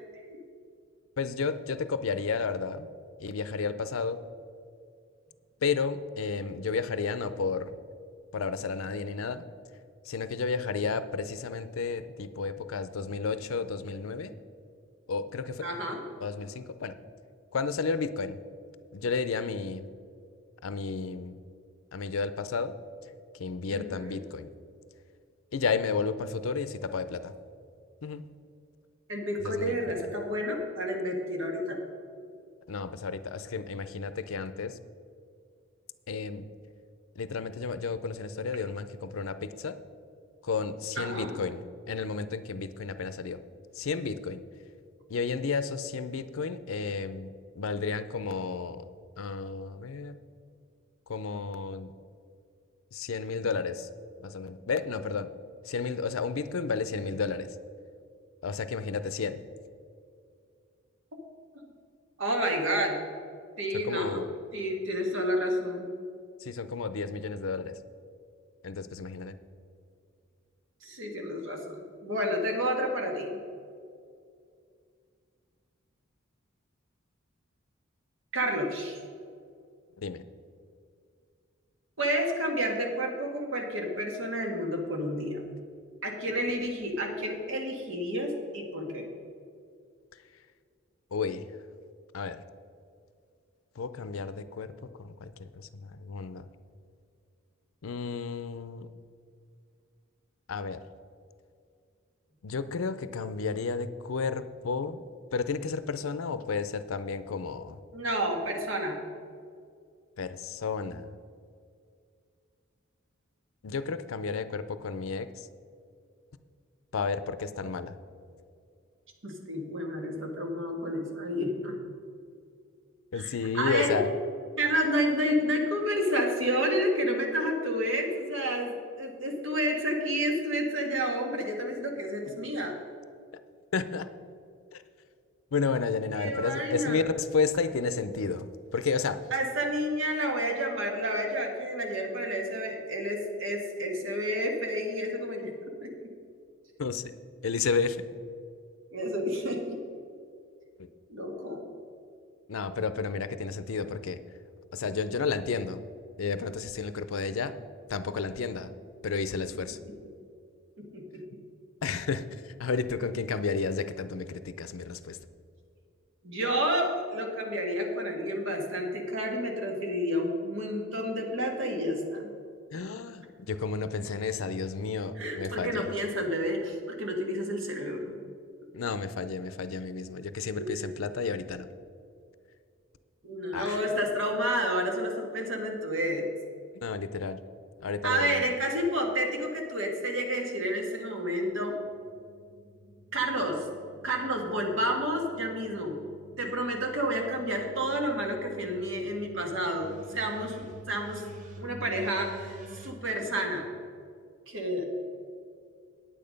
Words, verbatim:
Pues yo, yo te copiaría, la verdad, y viajaría al pasado, pero em, yo viajaría no por, por abrazar a nadie ni nada, sino que yo viajaría precisamente tipo épocas dos mil ocho, dos mil nueve, o creo que fue, Ajá. o dos mil cinco, bueno, cuando salió el Bitcoin, yo le diría a mi, a mi, a mi yo del pasado que invierta en Ujú. Bitcoin. Y ya ahí me devuelvo para el futuro y así tapa de plata. Ujú. El Ese es Bitcoin de mi verdad plan. está bueno para invertir ahorita. No, pues ahorita, es que imagínate que antes, em, literalmente yo, yo conocí la historia de un man que compró una pizza con cien Ajá. Bitcoin en el momento en que Bitcoin apenas salió. cien Bitcoin. Y hoy en día esos cien Bitcoin em, valdrían como, a ver, como cien mil dólares, más o menos. ¿Ve? No, perdón. cien mil, o sea, un Bitcoin vale cien mil dólares. O sea que imagínate cien. Oh my God. Son Sí, como, no. Sí, tienes toda la razón. sí, son como diez millones de dólares. Entonces, pues imagínate. Sí, tienes razón. Bueno, tengo otra para ti. Carlos, Dime. puedes cambiar de cuerpo con cualquier persona del mundo por un día. ¿A quién eligi- a quién elegirías y por qué? Uy, a ver. Puedo cambiar de cuerpo con cualquier persona del mundo. Mm, a ver. Yo creo que cambiaría de cuerpo. Pero tiene que ser persona o puede ser también como No, persona. persona. Yo creo que cambiaría de cuerpo con mi ex para ver por qué es tan mala. Sí, bueno, está traumado con eso ahí. A Sí, o sea, ver, Carlos, no hay, no hay- no hay conversación en la que no metas a tu ex. O sea, es, es tu ex aquí, es tu ex allá, hombre. Yo también siento que es ex mía. bueno, bueno, Janine, a ver, ¡Qué pero es, es mi vaina! respuesta y tiene sentido. Porque, o sea, A esta niña la voy a llamar, la voy a llevar que la lleve para el S B, él es, es, el C B F y eso como que- no sé, el I C B F. Eso dije, loco. No, pero, pero mira que tiene sentido porque, o sea, yo, yo no la entiendo. Y de pronto si estoy en el cuerpo de ella, tampoco la entienda, pero hice el esfuerzo. A ver, ¿y tú con quién cambiarías ya que tanto me criticas mi respuesta? Yo lo cambiaría con alguien bastante caro y me transferiría un montón de plata y ya está. Yo como no pensé en esa, Dios mío, me Porque no fallé. piensas, bebé, porque no utilizas el cerebro. No, me fallé, me fallé a mí mismo. Yo que siempre pienso en plata y ahorita no. No, Ah, estás traumado, ahora solo estás pensando en tu ex. no, literal. Ahorita A no ver, en caso hipotético que tu ex te llegue a decir en este momento, Carlos, Carlos, volvamos ya mismo. Te prometo que voy a cambiar todo lo malo que fui en mi, en mi pasado. Seamos, seamos una pareja súper sana. Que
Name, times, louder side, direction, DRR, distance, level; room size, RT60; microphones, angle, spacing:
voice 1, 1.2-2.9 3.2-4.2 5.6-7.7 8.3-9.4 10.1-14.3 15.1-15.7 16.2-16.9 17.5-18.4 18.9-19.8 20.6-21.4 21.9-22.7 23.3-24.5 25.5-27.3 28.0-28.2 29.4-29.8 32.7-34.7 36.1-36.5 37.2-39.8 40.4-43.4 43.8-44.4 45.1-47.3 47.6-48.8 49.2-50.2 51.1-51.9 52.9-53.9 54.2-55.3 55.6-57.5 58.4-59.4 63.8-64.3 66.4-67.7 68.6-69.4 80.0-80.2 91.1-91.4 92.1-92.4 93.8-94.7 95.0-96.5 97.8-98.9 100.5-100.8 102.4-105.0 105.3-107.8 110.2-111.2 113.6-115.5 116.9-117.9 123.1-124.1 133.7-134.1 134.7-134.8 135.5-139.2 146.8-147.1 147.4-148.0 152.5-154.2 154.7-155.8 156.2-157.5 157.9-158.7 159.0-159.8 161.8-165.2 172.7-175.9 178.7-181.7 183.5-183.8 186.7-187.4 187.8-188.5 196.4-196.6, left 5 dB, 85° left, 13 dB, 0.5 m, -32 dB
voice 2, 15.6-16.0 23.7-24.1 29.1-31.8 41.0-41.3 62.2-63.0 63.6-65.9 70.8-73.4 78.3-79.0 82.0-85.4 86.0-89.1 107.9-109.0 119.2-121.8 123.2-124.0 124.6-132.7 136.2-137.0 139.3-145.5 145.8-146.1 148.9-149.8 151.1-151.6 160.8-161.4 166.2-172.3 175.2-178.2 180.6-180.7 183.2-186.3 188.0-191.7 193.1-193.6 194.0-196.0 196.4-201.2 201.6-203.7 204.5-204.9, equal, 65° right, 2 dB, 1.7 m, -30 dB
sound 1, 191.8-202.9, right 1 dB, 40° right, 1.1 m, -49 dB
9.0 x 8.8 x 5.2 m, 2.3 s
head